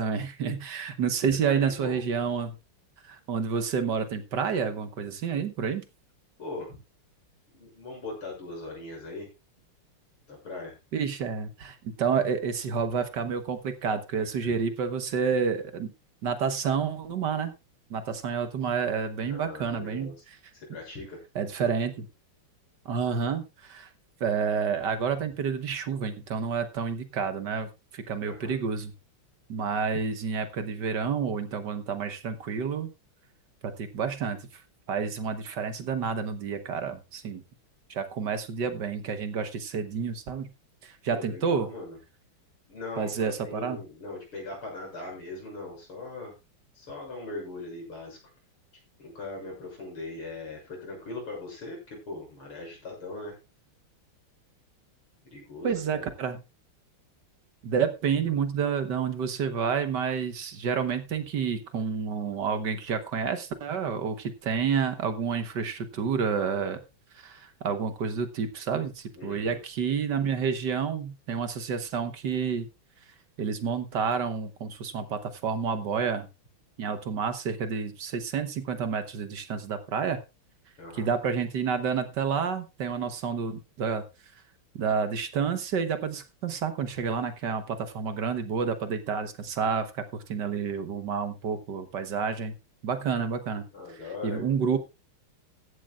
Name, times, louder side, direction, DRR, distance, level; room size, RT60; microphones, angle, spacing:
voice 1, 0.0-2.5 3.0-5.8 10.9-15.9 16.2-17.5 17.9-20.1 21.3-22.1 22.8-23.9 24.2-27.7 27.9-28.9 29.5-32.9 33.6-34.6 34.9-37.4 37.9-40.5 40.8-41.7 43.0-43.8 55.6-56.4 57.6-66.8 67.1-72.7 73.4-76.3 76.8-80.2 81.0-84.0 84.8-92.5 92.8-93.6 94.2-94.8, right 6 dB, 55° right, 9 dB, 1.7 m, -29 dB
voice 2, 1.1-2.0 6.4-6.8 7.5-9.3 10.3-10.7 14.2-14.5 19.2-20.1 20.5-21.2 28.2-28.5 38.6-38.8 41.1-42.0 42.7-46.3 46.7-48.2 49.0-53.4 55.3-56.1 69.2-69.6 80.8-81.1 93.7-94.8, left 2 dB, 80° left, 0 dB, 7.7 m, -40 dB
15.0 x 11.5 x 2.4 m, 0.26 s
omnidirectional pair, 2.4 m